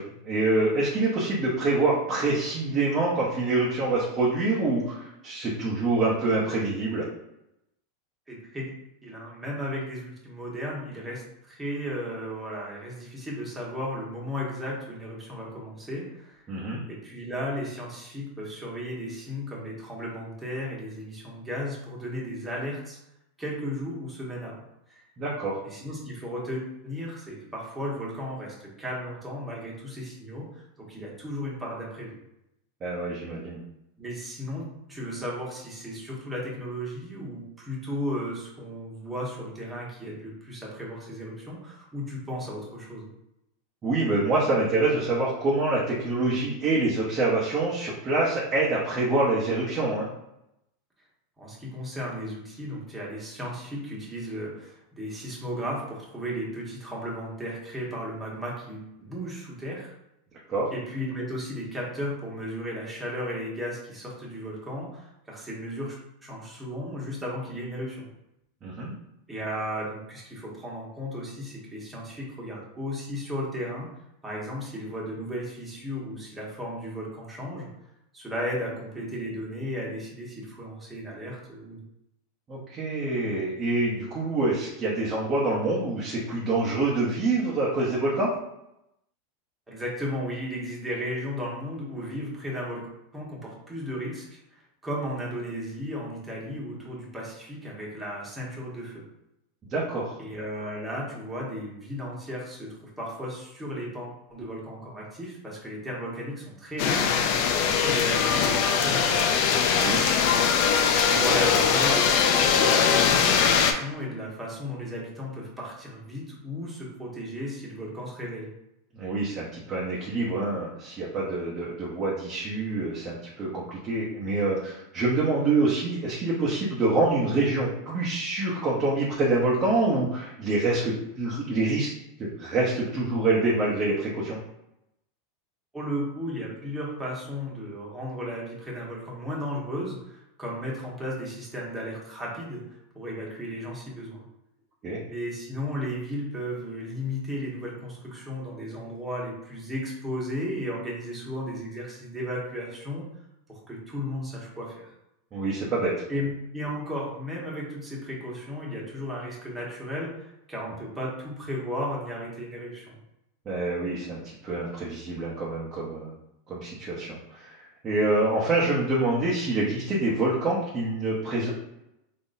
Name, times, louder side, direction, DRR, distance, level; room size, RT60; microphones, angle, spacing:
voice 1, 0.0-7.0 16.5-16.8 25.2-25.6 32.8-33.6 43.8-50.1 60.5-60.7 68.6-68.9 82.5-88.3 99.7-100.2 109.7-110.2 118.9-131.9 132.2-134.4 144.8-145.0 155.3-155.9 163.5-166.1 166.5-171.5, right 2 dB, 30° right, -6 dB, 0.9 m, -26 dB
voice 2, 8.3-8.7 9.0-16.4 16.9-23.0 23.4-24.6 24.9-25.0 25.6-32.2 34.0-43.1 51.4-59.9 60.7-66.0 66.2-68.1 69.3-73.9 74.2-77.7 78.1-81.8 89.7-94.4 94.8-99.0 100.2-109.2 111.0-118.5 135.7-144.2 145.1-153.0 153.5-154.9 156.1-163.0, equal, 10° right, -4 dB, 1.4 m, -35 dB
sound 1, 106.8-113.7, left 6 dB, 60° left, 0.5 m, -21 dB
3.8 x 2.9 x 2.6 m, 0.84 s
supercardioid pair, 120°, 0 cm